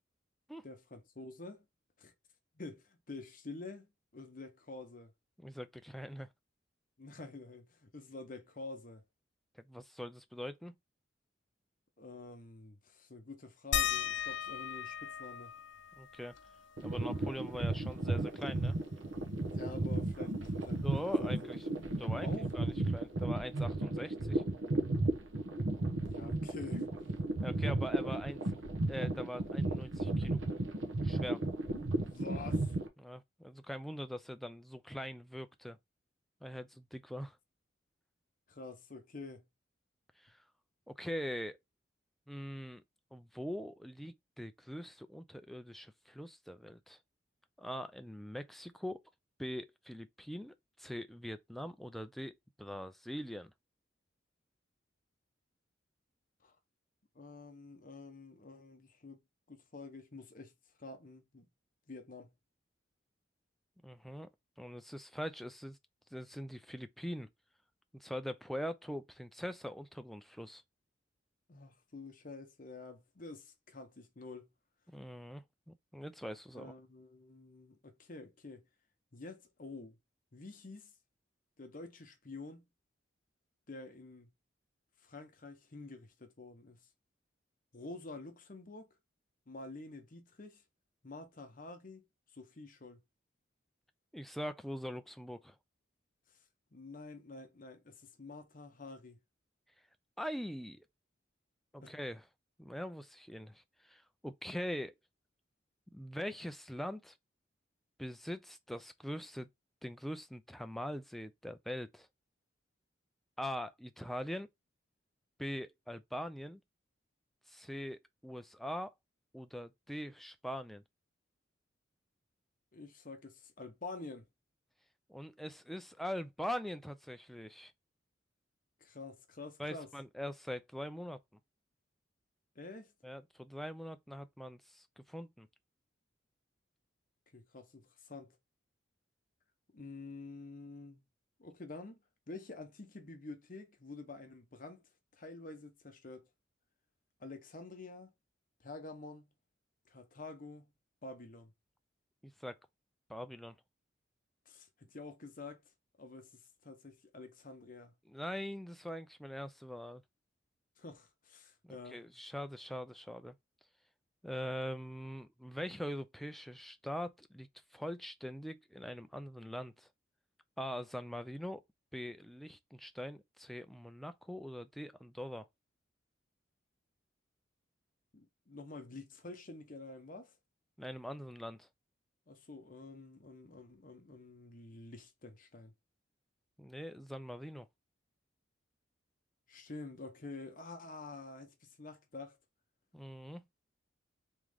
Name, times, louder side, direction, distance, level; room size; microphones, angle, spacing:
voice 1, 0.6-1.6 2.0-2.1 2.5-5.1 7.0-9.0 12.0-15.5 19.4-21.3 21.7-21.9 22.2-22.5 26.0-27.1 32.0-32.7 38.5-39.5 56.4-56.6 57.1-59.2 59.5-60.5 60.8-61.5 61.9-62.3 71.5-74.5 76.5-78.6 79.1-80.0 80.3-80.9 81.6-82.6 83.7-84.3 85.0-86.8 87.7-88.9 89.5-90.6 91.0-92.0 92.3-93.0 96.7-99.2 101.8-101.9 122.7-124.3 128.8-129.9 132.6-132.9 137.3-138.4 139.7-141.0 141.4-142.0 142.3-144.8 145.2-146.3 147.2-148.1 148.6-149.3 149.9-150.7 151.0-151.5 154.5-155.6 156.0-157.9 160.8-162.1 178.1-180.3 182.3-185.7 189.5-192.4, left 3 dB, 45° left, 0.8 m, -48 dB
voice 2, 5.4-6.3 9.7-10.7 16.0-16.3 16.8-18.7 20.8-21.6 22.0-22.3 22.5-24.4 27.4-28.4 28.9-30.4 31.0-31.4 33.0-35.8 36.4-37.4 40.2-40.4 40.9-41.6 42.3-42.8 43.1-47.0 47.6-49.0 49.4-53.5 63.8-64.3 64.6-65.8 66.1-67.3 67.9-70.6 74.9-76.7 94.1-95.5 100.2-100.8 101.7-102.2 102.6-104.9 105.9-107.1 108.0-109.5 109.8-112.1 113.4-114.5 115.4-116.6 117.5-118.9 119.3-120.8 125.1-127.7 129.6-131.2 133.0-135.5 152.2-152.6 153.1-153.6 158.1-160.0 161.9-163.3 164.2-169.9 170.6-171.6 171.9-175.5 180.8-181.7 186.6-187.7 192.9-193.4, equal, ahead, 0.3 m, -42 dB
sound 1, 13.7-18.9 19.2-19.3 19.6-21.4 22.7-22.8 23.5-23.6, left 8 dB, 75° left, 0.6 m, -40 dB
sound 2, 16.8-32.9, right 2 dB, 80° right, 1.0 m, -34 dB
3.7 x 3.1 x 3.4 m
head